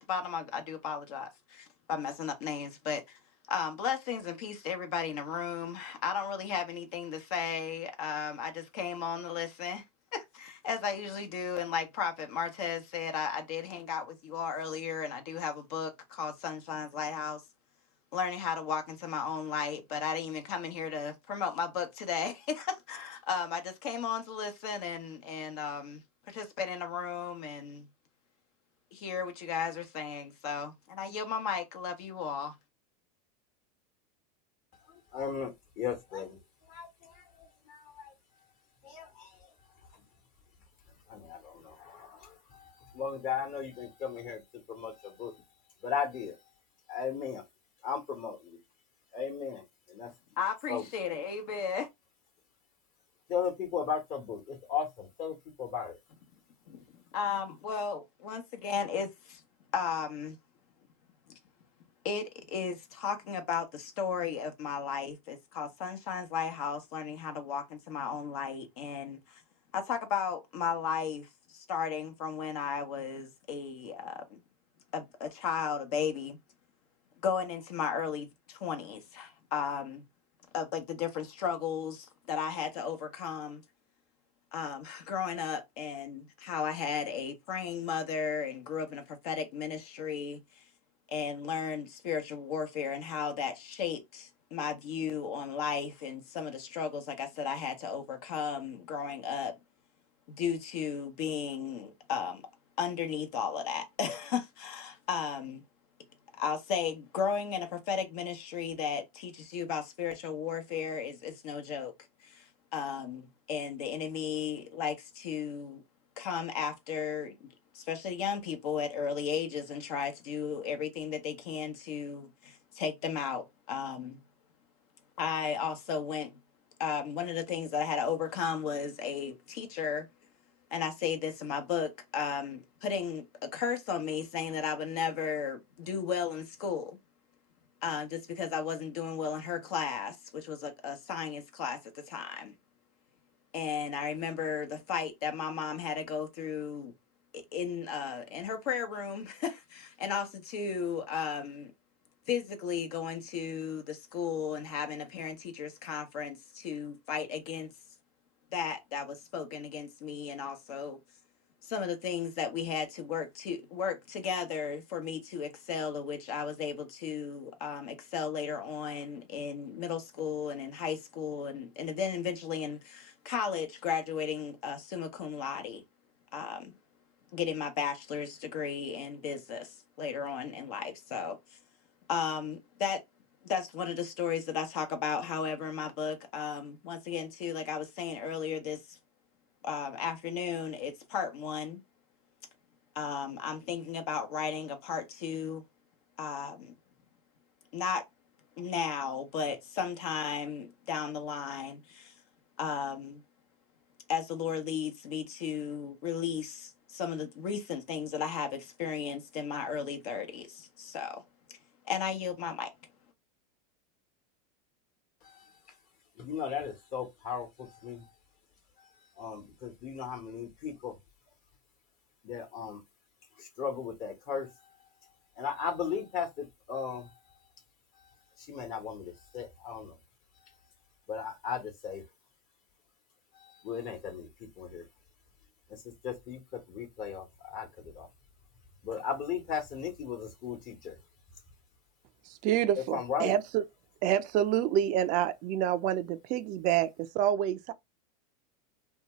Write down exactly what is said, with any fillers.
bottom, I, I do apologize if I'm messing up names, but um, blessings and peace to everybody in the room. I don't really have anything to say. Um, I just came on to listen, as I usually do. And like Prophet Martez said, I, I did hang out with you all earlier, and I do have a book called Sunshine's Lighthouse, Learning How to Walk into My Own Light. But I didn't even come in here to promote my book today. um, I just came on to listen and, and um, participate in the room and hear what you guys are saying. So, and I yield my mic. Love you all. Um, yes, baby. I mean, I don't know. Well, guy, I know you've been coming here to promote your book, but I did. Amen. I'm promoting you. Amen. And that's I appreciate so, it. Amen. Tell the people about your book. It's awesome. Tell the people about it. Um, well, once again, it's um, it is talking about the story of my life. It's called Sunshine's Lighthouse, Learning How to Walk into My Own Light. And I talk about my life starting from when I was a um, a, a child, a baby, going into my early twenties, um, of like the different struggles that I had to overcome um, growing up, and how I had a praying mother and grew up in a prophetic ministry and learned spiritual warfare, and how that shaped my view on life and some of the struggles, like I said, I had to overcome growing up due to being um, underneath all of that. um, I'll say growing in a prophetic ministry that teaches you about spiritual warfare is it's no joke. Um, and the enemy likes to come after, especially young people at early ages, and try to do everything that they can to take them out. Um, I also went, um, one of the things that I had to overcome was a teacher, and I say this in my book, um, putting a curse on me, saying that I would never do well in school, uh, just because I wasn't doing well in her class, which was a, a science class at the time. And I remember the fight that my mom had to go through in uh, in her prayer room, and also to um, physically going to the school and having a parent-teachers conference to fight against that that was spoken against me, and also some of the things that we had to work to work together for me to excel, of which I was able to um, excel later on in middle school and in high school, and, and then eventually in college, graduating uh, summa cum laude, um, getting my bachelor's degree in business later on in life. So um, that that's one of the stories that I talk about. However, in my book, um, once again, too, like I was saying earlier this um, afternoon, it's part one. Um, I'm thinking about writing a part two, um, not now, but sometime down the line, um, as the Lord leads me to release some of the recent things that I have experienced in my early thirties. So, and I yield my mic. You know, that is so powerful to me, um, because do you know how many people that um struggle with that curse? And I, I believe Pastor, um, she may not want me to say, I don't know, but I, I just say, well, it ain't that many people in here. This is just, you cut the replay off, I cut it off. But I believe Pastor Nikki was a school teacher. It's If beautiful. I'm right. Absol- Absolutely. And I, you know, I wanted to piggyback. It's always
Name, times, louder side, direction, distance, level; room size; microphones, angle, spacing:
voice 1, 0.0-3.2 3.5-9.8 10.1-17.4 18.1-27.9 28.9-32.5 50.4-51.9 56.7-59.4 59.7-60.4 61.3-61.4 62.0-69.4 69.7-71.3 71.5-74.4 74.9-76.4 77.2-80.0 80.5-83.6 84.5-90.6 91.1-99.6 100.3-102.4 102.8-105.6 106.3-111.9 112.2-115.8 116.2-117.5 117.7-124.2 125.2-126.4 126.8-130.1 130.7-137.0 137.8-142.5 143.5-146.9 147.3-151.7 152.3-157.7 158.5-161.0 161.6-175.8 176.3-176.7 177.3-181.4 182.1-183.0 183.4-189.0 189.6-191.8 192.9-195.6 196.2-196.7 197.7-198.0 198.6-202.1 202.6-203.2 204.1-211.2 211.8-212.7, left 7 dB, 65° left, 0.9 m, -35 dB
voice 2, 34.9-38.1 38.8-39.5 41.1-44.4 44.7-45.4 45.8-46.4 46.9-47.4 47.8-48.6 49.1-50.1 50.7-50.9 53.3-56.0 215.2-215.5 216.2-218.1 218.8-218.9 219.2-220.9 222.2-222.8 223.4-224.5 225.4-227.1 228.4-230.0 231.1-232.0 233.3-234.3 234.6-234.9 235.7-238.1 238.8-240.9 242.7-243.3, left 7 dB, 40° left, 1.1 m, -36 dB
voice 3, 242.4-243.6 244.0-247.7, right 11 dB, 40° right, 0.4 m, -27 dB
2.8 x 2.3 x 2.9 m
hypercardioid pair, 115°, 21 cm